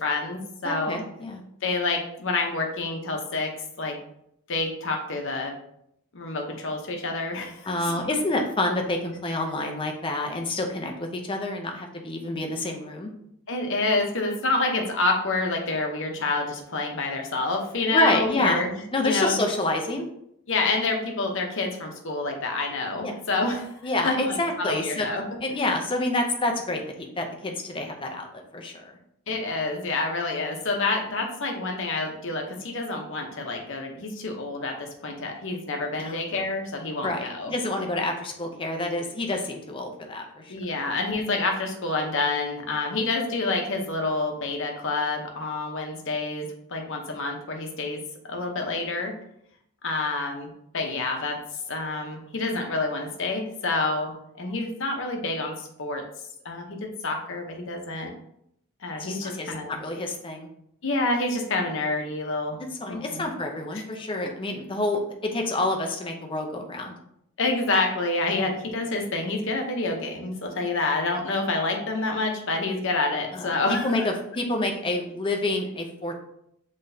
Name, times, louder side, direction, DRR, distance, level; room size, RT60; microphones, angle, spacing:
voice 1, 0.0-1.0 1.6-3.5 3.8-4.0 4.5-5.5 6.1-7.9 13.5-19.4 20.5-25.6 29.3-37.5 40.5-48.0 48.2-49.1 49.8-50.5 50.7-51.4 51.7-56.0 56.4-58.1 58.8-59.8 60.8-62.6 62.9-63.4 63.7-63.8 67.4-74.2, left 3 dB, 60° left, 2 dB, 0.8 m, -28 dB
voice 2, 0.6-1.4 7.7-13.1 17.9-18.6 18.9-20.1 23.0-23.1 23.8-25.1 25.4-29.0 36.0-36.1 37.0-40.5 59.0-60.5 62.8-66.9 73.3-73.5 73.8-76.2, left 2 dB, 25° left, 3 dB, 0.6 m, -28 dB
5.9 x 3.2 x 2.7 m, 0.74 s
head